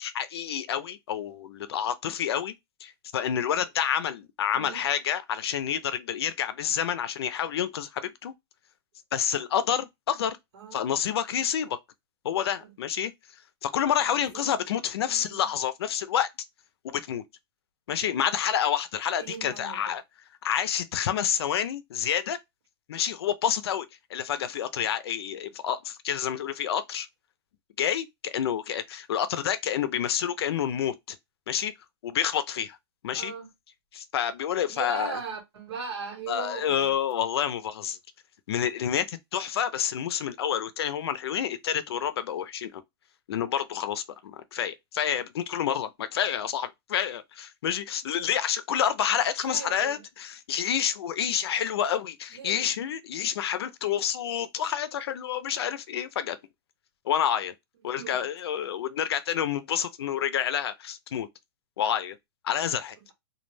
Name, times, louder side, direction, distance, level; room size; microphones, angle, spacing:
voice 1, 0.0-2.5 2.8-8.3 9.1-10.4 10.7-11.8 12.2-13.1 13.6-16.3 16.8-17.2 17.9-20.0 20.4-22.4 22.9-27.1 27.8-31.2 31.5-31.7 32.0-32.8 33.0-33.3 33.9-35.2 36.3-38.0 38.5-42.8 43.3-56.4 57.0-57.5 57.8-61.3 61.8-62.2 62.4-63.0, left 9 dB, 75° left, 0.5 m, -28 dB
voice 2, 14.1-14.5 15.0-15.5 19.2-19.9 33.1-33.5 34.6-36.9 49.5-50.0 52.3-52.7 58.0-58.2, right 6 dB, 85° right, 1.2 m, -39 dB
2.3 x 2.1 x 3.2 m
supercardioid pair, 165°, 13 cm